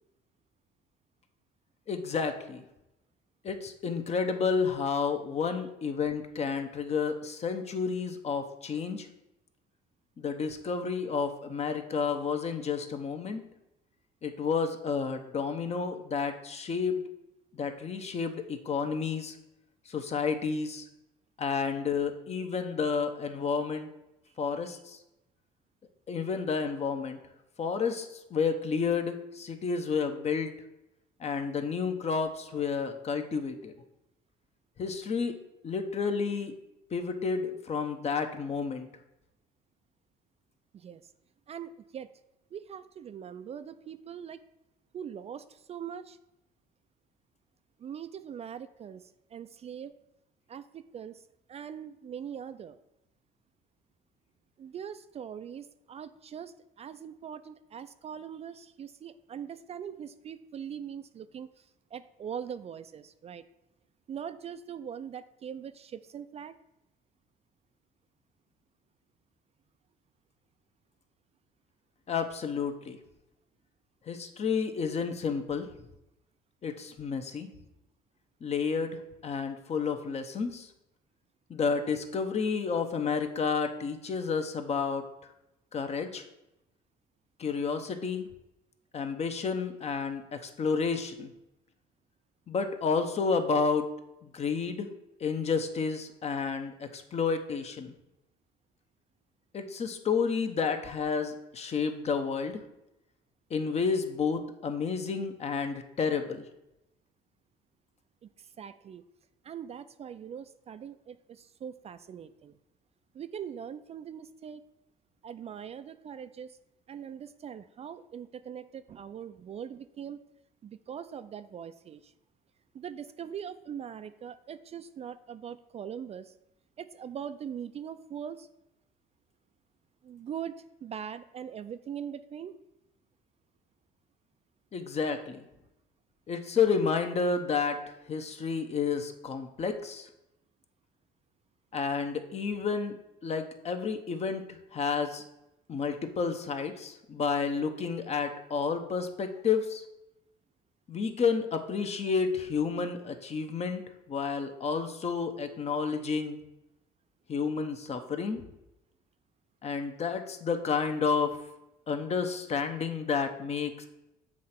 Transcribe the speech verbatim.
Exactly. It's incredible how one event can trigger centuries of change. The discovery of America wasn't just a moment, it was a domino that shaped that reshaped economies, societies, and uh, even the environment forests even the environment. Forests were cleared, cities were built, and the new crops were cultivated. History literally pivoted from that moment. Yes, and yet we have to remember the people like who lost so much. Native Americans, enslaved Africans, and many other. Their stories are just as important as Columbus. You see, understanding history fully means looking at all the voices, right? Not just the one that came with ships and flag. Absolutely. History isn't simple, it's messy, layered, and full of lessons. The discovery of America teaches us about courage, curiosity, ambition, and exploration, but also about greed, injustice, and exploitation. It's a story that has shaped the world in ways both amazing and terrible. Exactly. And that's why, you know, studying it is so fascinating. We can learn from the mistake, admire the courageous, and understand how interconnected our world became because of that voyage. The discovery of America is just not about Columbus, it's about the meeting of worlds, good, bad, and everything in between. Exactly. It's a reminder that history is complex and even like every event has multiple sides. By looking at all perspectives, we can appreciate human achievement while also acknowledging human suffering, and that's the kind of understanding that makes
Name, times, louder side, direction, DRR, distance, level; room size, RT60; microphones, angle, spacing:
voice 1, 1.9-2.6 3.4-9.1 10.2-13.4 14.2-17.0 17.5-19.4 19.9-20.8 21.4-23.9 24.4-25.0 26.1-27.2 27.6-30.5 31.2-33.7 34.8-35.4 35.6-36.6 36.9-38.9 72.1-73.0 74.1-75.7 76.6-77.5 78.4-80.7 81.5-85.0 85.7-86.2 87.4-88.3 88.9-91.3 92.5-93.9 94.3-94.9 95.2-97.9 99.5-102.6 103.5-106.4 134.7-135.4 136.3-137.8 138.1-140.1 141.7-145.2 145.7-149.8 150.9-153.8 154.1-156.4 157.3-158.4 159.6-161.4 161.9-163.9, left 5 dB, 40° left, 7 dB, 0.8 m, -30 dB
voice 2, 41.5-42.1 42.5-44.4 44.9-46.2 47.8-49.9 50.5-51.2 51.5-52.8 54.6-63.4 64.1-66.5 108.2-109.0 109.4-112.6 113.1-114.6 115.2-116.6 116.9-120.2 120.6-122.1 122.7-126.3 126.8-128.5 130.0-130.5 130.8-132.6, right 8 dB, 40° right, 12 dB, 0.4 m, -42 dB
7.4 x 3.2 x 5.8 m, 0.88 s
cardioid pair, 110°, 17 cm